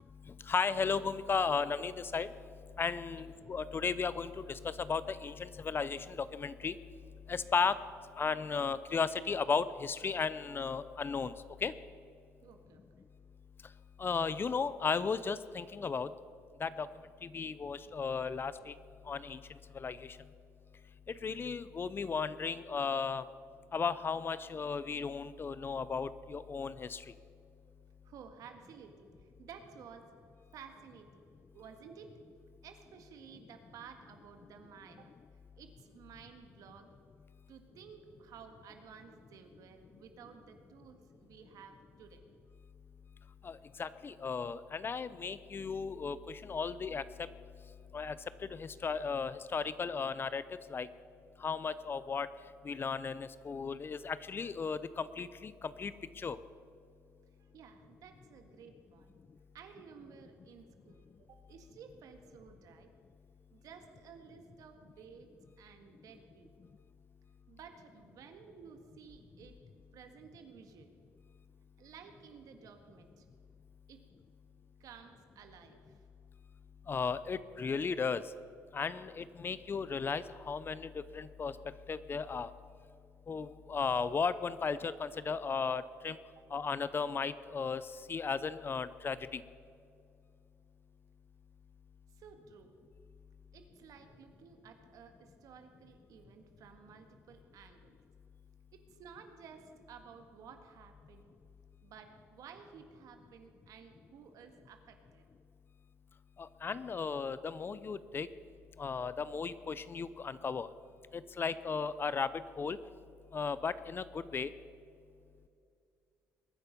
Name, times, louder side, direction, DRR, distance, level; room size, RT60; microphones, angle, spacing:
voice 1, 0.5-2.3 2.8-6.7 7.3-7.8 8.2-11.3 11.6-11.7 14.0-16.1 16.6-16.9 17.2-18.7 19.1-19.4 19.7-20.2 21.2-23.2 23.7-27.0 43.4-47.0 47.9-48.2 48.5-50.4 50.7-50.9 51.4-52.3 52.6-56.4 76.9-78.2 78.7-81.5 81.9-82.5 83.3-86.2 86.5-87.8 88.1-89.4 106.4-108.3 108.8-110.7 111.4-112.3 112.6-112.8 113.3-114.5, left 5 dB, 35° left, 15 dB, 0.6 m, -35 dB
voice 2, 12.4-12.8 28.0-30.1 30.5-31.2 31.5-32.1 32.6-35.2 35.6-37.0 37.5-42.2 57.5-59.1 59.5-62.9 63.5-65.3 65.6-66.5 67.5-69.5 69.9-70.9 71.8-73.2 73.9-74.0 74.8-76.0 86.3-86.5 92.1-92.7 93.5-98.0 98.7-101.3 101.8-105.3, right 6 dB, 70° right, 6 dB, 1.7 m, -54 dB
21.5 x 9.7 x 5.4 m, 2.5 s
supercardioid pair, 75°, 6 cm